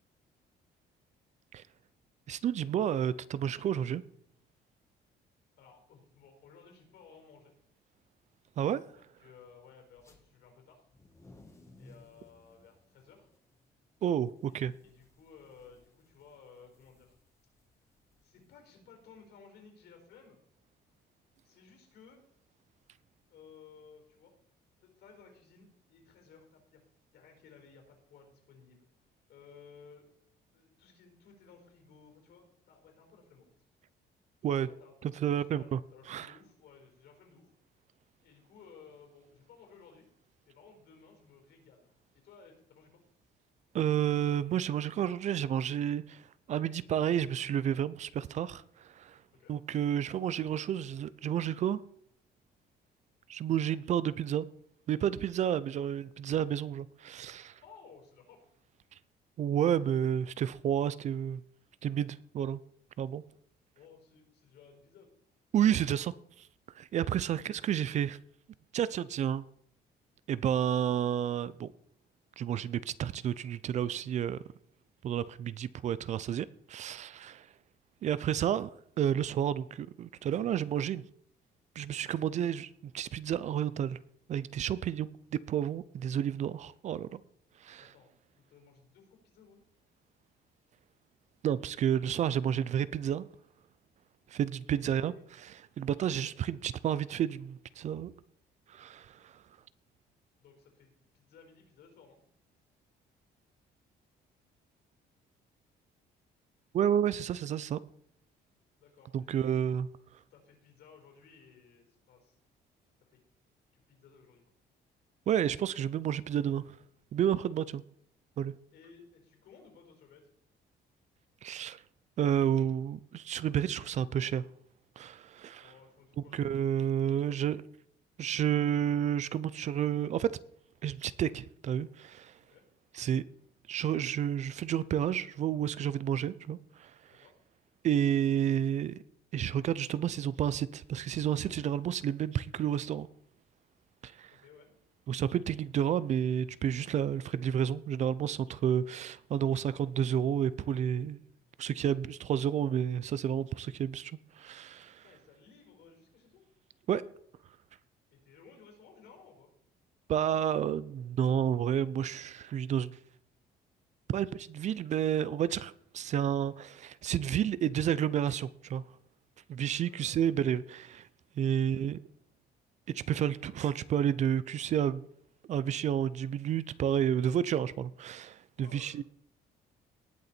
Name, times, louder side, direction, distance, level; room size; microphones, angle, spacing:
voice 1, 2.3-4.0 8.6-8.9 14.0-14.7 34.4-34.7 35.0-35.8 36.1-36.3 43.7-46.2 46.5-49.2 49.5-51.8 53.3-54.5 54.9-57.6 59.4-61.4 61.8-62.6 63.0-63.2 65.5-66.1 66.4-66.5 66.8-68.2 68.7-69.4 70.3-71.7 72.4-74.4 75.0-77.5 78.0-78.7 79.0-81.0 81.8-84.0 84.3-87.2 87.6-87.9 91.4-93.3 94.3-98.1 98.7-99.4 106.7-107.8 109.1-109.9 115.3-116.8 117.1-117.8 118.4-118.5 121.4-121.8 122.2-124.4 125.0-125.7 126.3-127.6 128.2-130.4 130.8-132.4 132.9-133.2 133.7-137.2 137.8-139.0 139.3-143.1 144.0-144.4 145.1-151.2 151.6-155.0 156.9-157.0 160.1-163.0 164.1-168.8 169.5-171.1 171.4-172.0 172.9-175.1 175.5-179.0, right 9 dB, 40° right, 0.4 m, -31 dB
voice 2, 5.6-7.5 8.9-10.8 11.8-13.3 14.5-17.2 18.2-20.4 21.4-22.2 23.3-24.3 24.8-26.8 27.1-28.9 29.3-30.1 30.5-33.5 34.5-34.9 35.5-37.5 38.2-40.1 40.5-43.0 49.4-49.5 57.6-58.5 63.7-65.1 87.8-89.6 94.8-95.3 96.2-96.3 100.4-102.2 108.8-109.5 110.3-112.4 113.1-113.2 113.7-114.4 118.7-120.2 125.6-126.4 127.3-127.4 132.5-132.6 137.0-137.4 144.3-144.7 155.0-156.4 158.1-159.5 169.7-170.3 171.7-171.8 178.6-178.9, left 5 dB, 70° left, 4.4 m, -57 dB
sound 1, 9.9-10.2 10.8-19.3, left 2 dB, 15° left, 1.7 m, -61 dB
19.0 x 6.7 x 4.3 m
cardioid pair, 160°, 18 cm